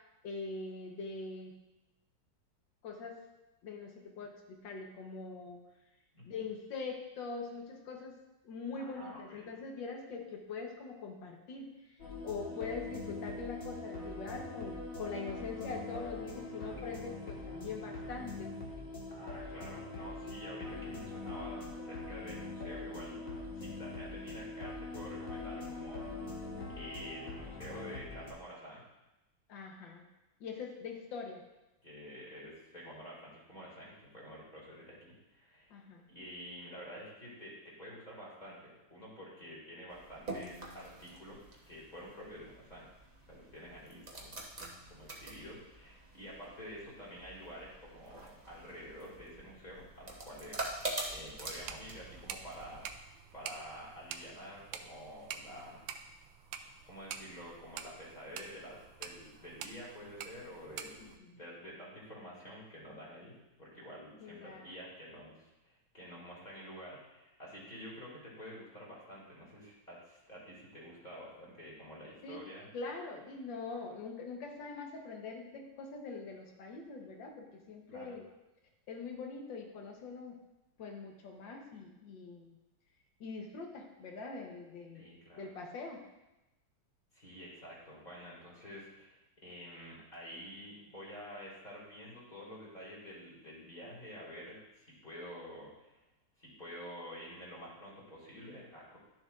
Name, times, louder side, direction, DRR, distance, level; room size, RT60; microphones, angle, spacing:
voice 1, 0.2-1.5 2.8-3.2 3.6-5.6 6.2-8.1 8.4-11.7 12.2-18.5 29.5-30.0 30.4-31.4 35.7-36.1 61.0-61.4 64.2-64.8 72.2-72.4 72.7-78.2 78.9-80.4 80.8-82.6 83.2-86.0, left 4 dB, 70° left, 2 dB, 1.8 m, -43 dB
voice 2, 8.8-9.5 19.1-23.3 23.5-26.4 26.7-28.8 31.8-35.7 36.1-41.4 41.7-42.9 43.3-44.4 44.9-50.6 51.1-52.9 53.3-55.8 56.9-72.7 77.9-78.2 84.9-85.5 87.1-96.0 96.4-99.0, equal, 20° left, -5 dB, 2.4 m, -49 dB
sound 1, 12.0-28.3, left 3 dB, 45° left, 1.8 m, -43 dB
sound 2, 39.9-53.0, right 2 dB, 30° right, 0.8 m, -45 dB
sound 3, 51.3-61.2, right 8 dB, 75° right, 1.3 m, -48 dB
12.0 x 7.1 x 2.5 m, 1.0 s
omnidirectional pair, 2.1 m